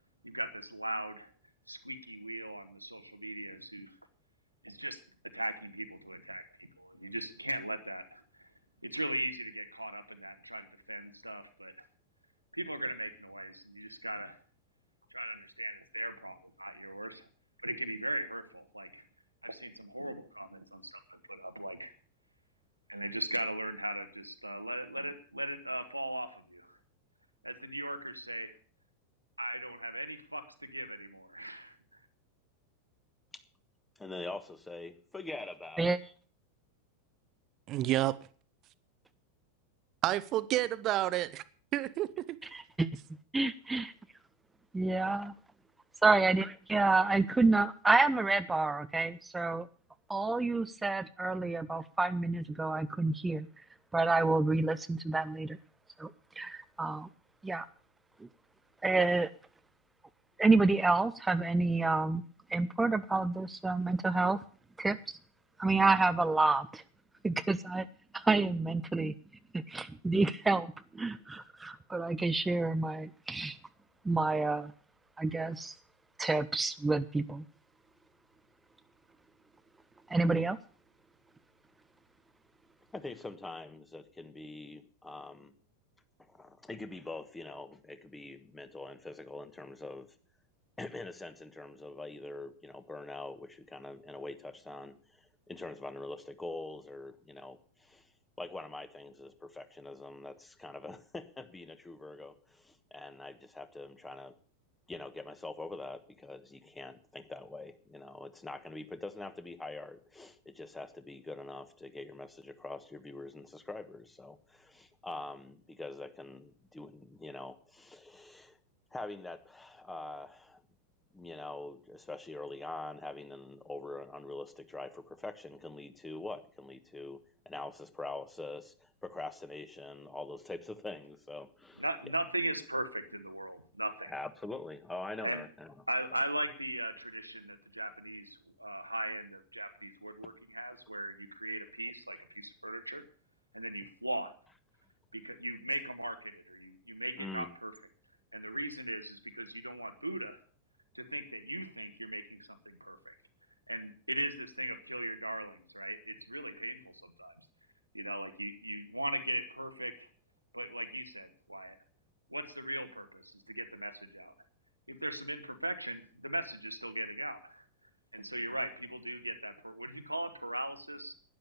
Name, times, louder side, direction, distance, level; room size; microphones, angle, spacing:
voice 1, 0.2-1.3 1.7-3.9 4.6-5.0 5.3-8.5 8.8-11.7 12.5-14.4 15.1-17.3 17.6-19.0 19.4-21.9 22.9-26.8 27.4-28.5 29.4-32.0 131.8-134.1 135.2-135.4 135.9-143.0 143.5-144.3 145.1-147.7 148.3-150.4 150.9-153.1 153.7-157.3 157.9-160.1 160.5-161.7 162.3-164.3 164.9-167.6 168.1-171.1, right 1 dB, 85° right, 1.3 m, -38 dB
voice 2, 34.0-36.0 82.9-85.5 86.2-90.1 90.8-98.1 98.4-104.3 104.9-118.6 118.9-120.6 121.1-131.8 134.0-135.7 147.2-147.5, left 2 dB, 10° left, 1.3 m, -44 dB
voice 3, 37.7-38.2 40.0-41.4 41.7-42.4, right 15 dB, 35° right, 0.8 m, -30 dB
voice 4, 42.5-42.9 43.3-43.9 44.7-45.3 46.0-49.7 50.1-53.5 53.9-55.6 56.0-56.1 56.4-57.1 57.4-57.7 58.8-59.3 60.4-62.2 62.5-64.4 64.8-65.2 65.6-66.8 67.2-67.9 68.1-69.1 69.5-73.6 74.0-74.7 75.2-75.7 76.2-77.4 80.1-80.6, right 3 dB, 10° right, 0.6 m, -29 dB
12.0 x 10.5 x 6.9 m
figure-of-eight pair, 90°, 0 cm